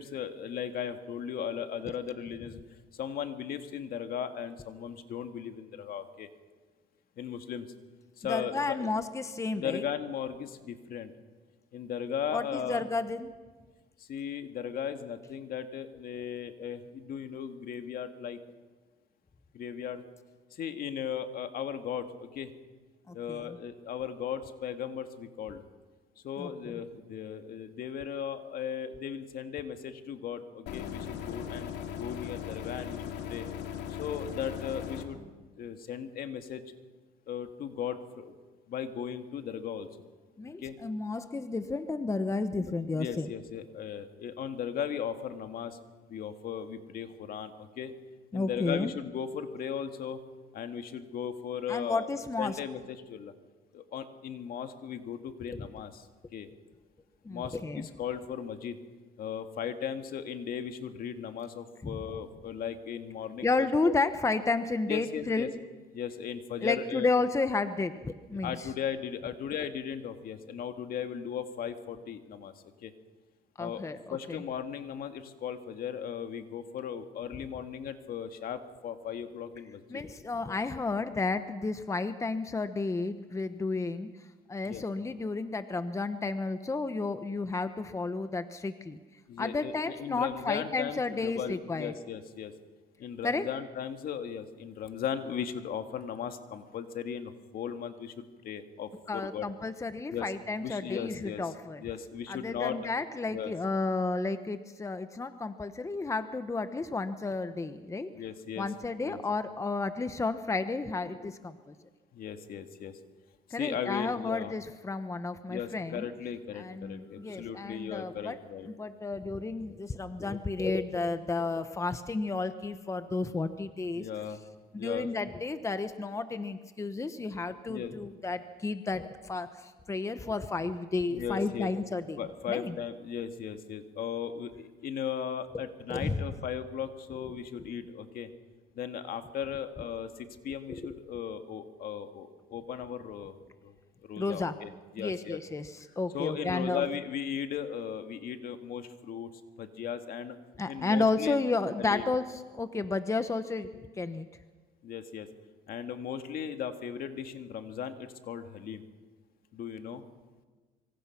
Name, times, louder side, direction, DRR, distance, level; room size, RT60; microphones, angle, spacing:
voice 1, 0.0-2.6 2.9-6.3 7.2-7.7 8.2-9.0 9.6-11.1 11.7-12.9 14.0-18.4 19.5-20.0 20.5-22.5 23.1-25.6 26.2-31.7 32.0-33.5 33.9-35.2 35.6-36.6 37.3-38.4 38.7-39.9 40.6-40.8 42.6-42.7 42.9-45.8 46.1-47.9 48.3-50.2 50.5-52.1 52.4-53.3 53.7-56.0 56.3-56.5 57.3-58.8 59.2-63.9 64.9-65.5 65.9-67.1 68.4-72.5 72.8-72.9 73.6-73.8 74.1-80.0 84.6-84.8 89.3-92.5 93.0-99.5 100.1-100.3 100.6-101.4 101.8-102.9 103.3-103.5 108.1-108.7 109.0-109.2 112.1-113.0 113.6-114.5 115.5-118.7 123.9-124.4 124.8-125.1 127.7-127.9 131.1-131.7 132.2-138.3 138.7-143.3 143.6-143.8 144.0-145.4 146.1-149.3 149.6-150.4 150.7-151.4 151.8-152.1 154.8-155.3 155.7-158.8 159.5-160.0, left 8 dB, 60° left, 7 dB, 1.9 m, -37 dB
voice 2, 8.2-9.8 12.3-13.3 23.1-23.6 26.4-26.7 40.4-43.3 48.3-48.9 51.7-52.6 55.5-55.6 57.2-57.9 61.8-62.0 63.4-65.5 66.6-68.7 73.6-74.4 79.9-89.0 89.4-91.9 93.2-93.5 99.1-101.8 102.3-108.1 108.6-111.7 113.5-116.1 116.6-118.4 118.7-124.1 124.7-132.2 132.5-132.7 135.9-136.2 137.3-137.4 140.7-140.8 144.2-144.5 145.0-146.9 150.6-154.3, left 3 dB, 15° left, 10 dB, 1.0 m, -32 dB
sound 1, 30.7-35.1, left 8 dB, 85° left, 2.5 m, -38 dB
25.0 x 24.5 x 5.9 m, 1.3 s
cardioid pair, 110°, 17 cm